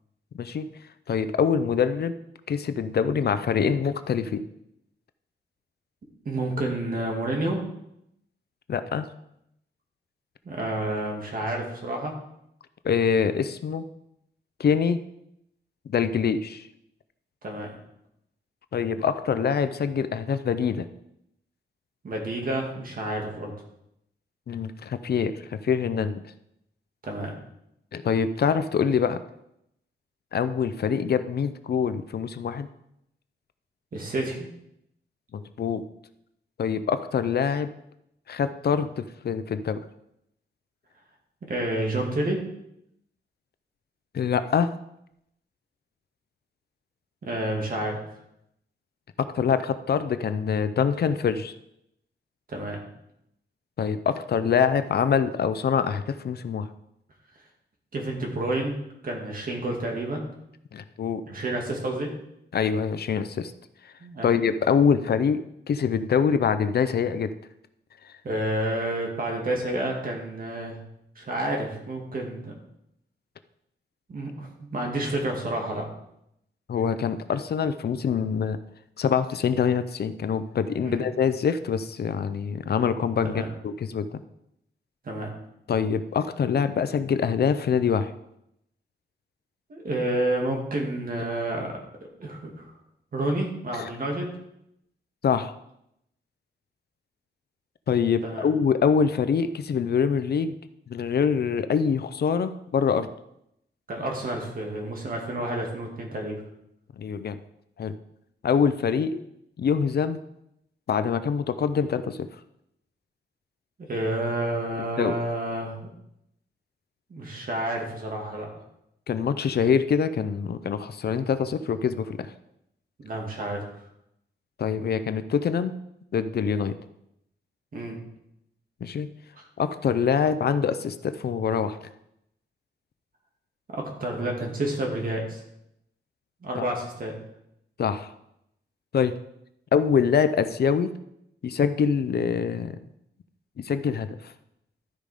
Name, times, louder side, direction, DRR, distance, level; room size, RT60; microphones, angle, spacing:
voice 1, 1.1-2.1 2.5-4.4 8.7-9.1 12.9-13.8 14.6-15.0 15.9-16.6 18.7-20.9 24.5-26.2 27.9-29.2 30.3-32.7 35.3-35.8 36.6-37.7 38.3-39.8 44.2-44.7 49.4-51.5 53.8-56.7 60.7-61.2 62.5-63.4 64.2-67.3 76.7-78.6 79.0-84.1 85.7-88.1 91.2-91.3 93.7-93.9 95.2-95.5 97.9-100.5 100.9-103.1 107.0-107.4 107.8-107.9 108.4-109.2 109.6-110.2 110.9-112.3 114.8-115.2 119.1-122.3 124.6-125.7 126.1-126.8 128.8-129.1 129.6-131.8 136.5-136.7 137.8-138.1 138.9-139.2 139.7-140.9 141.4-142.8 143.6-144.3, left 6 dB, 60° left, 12 dB, 0.5 m, -25 dB
voice 2, 6.3-7.6 10.4-12.1 17.4-17.7 22.0-23.5 27.0-27.3 33.9-34.5 41.4-42.4 47.2-48.0 52.5-52.8 57.9-58.8 59.0-60.2 61.3-62.1 64.0-64.3 68.2-70.8 71.2-72.5 74.1-75.9 80.8-81.0 83.3-83.5 85.0-85.3 89.7-91.7 92.2-92.7 93.1-94.3 98.2-98.5 103.9-106.4 113.8-115.8 117.1-118.5 123.0-123.9 127.7-128.0 133.7-135.4 136.4-137.2, right 1 dB, 50° right, 1 dB, 2.1 m, -29 dB
12.5 x 5.2 x 4.9 m, 0.79 s
wide cardioid pair, 140°, 19 cm